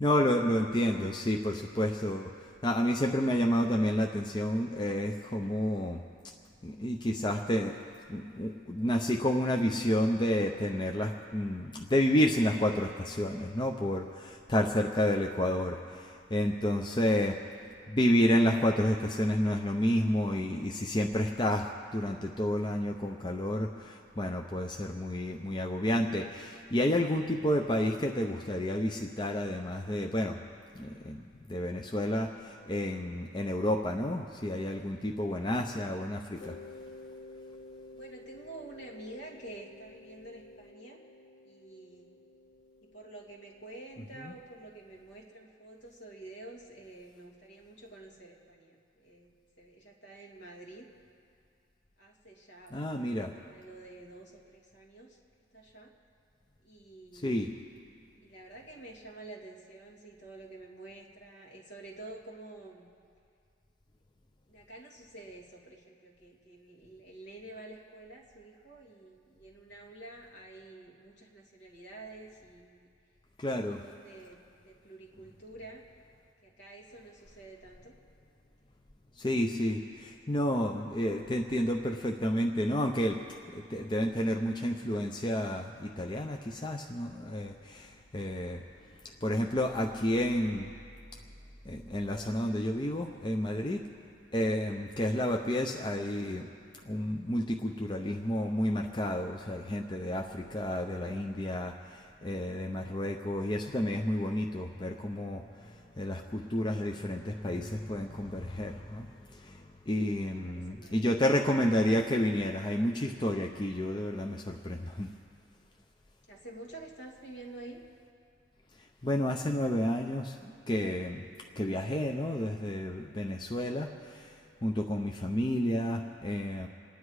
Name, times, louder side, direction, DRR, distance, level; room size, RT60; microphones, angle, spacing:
voice 1, 0.0-6.0 6.6-7.8 8.1-17.4 17.9-30.4 30.7-36.6 52.7-53.3 57.2-57.5 73.4-73.8 79.2-83.2 83.5-88.6 89.2-90.7 91.6-93.8 94.3-96.5 96.8-115.1 119.0-121.3 121.6-126.7, left 1 dB, 25° left, 2 dB, 0.6 m, -30 dB
voice 2, 14.9-15.3 37.9-41.0 41.4-42.2 42.9-50.9 52.0-55.2 55.5-55.9 56.6-57.5 58.2-62.9 64.5-72.9 73.4-75.8 76.4-77.9 89.1-89.2 110.0-111.1 116.3-117.8, right 2 dB, 65° left, -2 dB, 2.4 m, -49 dB
Mallet percussion, 36.4-45.0, left 3 dB, 40° left, 1.0 m, -52 dB
28.5 x 9.9 x 4.8 m, 2.3 s
head